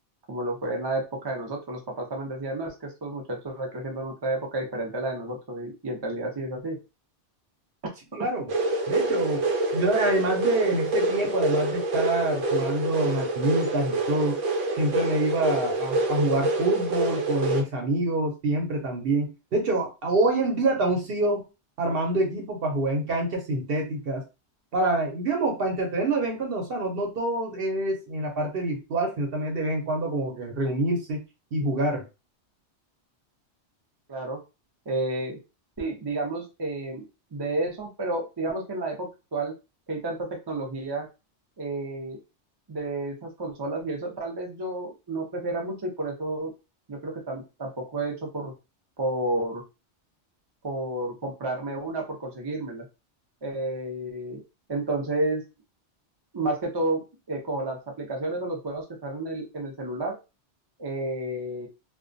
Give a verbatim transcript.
como lo fue en la época de nosotros. Los papás también decían, no, es que estos muchachos están creciendo en otra época diferente a la de nosotros, y, y en realidad sí es así. Sí, claro. De hecho, yo además de en este tiempo, además de estar jugando maquinitas y todo, siempre me iba a, a jugar fútbol con mis amigos, siempre también. De hecho, hoy en día aún sigo armando equipos para jugar en canchas sintéticas, para, digamos, para entretenernos de vez en cuando. O sea, no, no todo es en la parte virtual, sino también de vez en cuando como que reunirse y jugar. Claro. Eh, sí, digamos, eh, de eso, pero digamos que en la época actual, que hay tanta tecnología eh, de esas consolas y eso, tal vez yo no prefiera mucho, y por eso yo creo que tam- tampoco he hecho por, por, por comprarme una, por conseguírmela. Eh, entonces, más que todo, eh, como las aplicaciones o los juegos que están en el, en el celular, eh,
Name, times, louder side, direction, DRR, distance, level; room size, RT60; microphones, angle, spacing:
voice 1, 0.3-6.8 8.1-8.2 34.1-34.4 34.9-35.4 35.8-39.5 39.9-41.1 41.6-42.2 42.7-46.5 46.9-48.5 49.0-49.6 50.6-52.8 53.4-54.4 54.7-55.4 56.3-57.0 57.3-60.2 60.8-61.7, right 2 dB, 35° right, 1 dB, 0.4 m, -31 dB
voice 2, 8.1-8.5 8.9-9.5 9.7-14.4 14.8-21.5 21.8-24.2 24.7-31.2 31.5-32.0, right 2 dB, 60° right, 1 dB, 0.9 m, -26 dB
sound 1, 8.5-17.6, right 2 dB, 85° right, 1.0 m, -26 dB
2.3 x 2.2 x 2.5 m, 0.27 s
omnidirectional pair, 1.2 m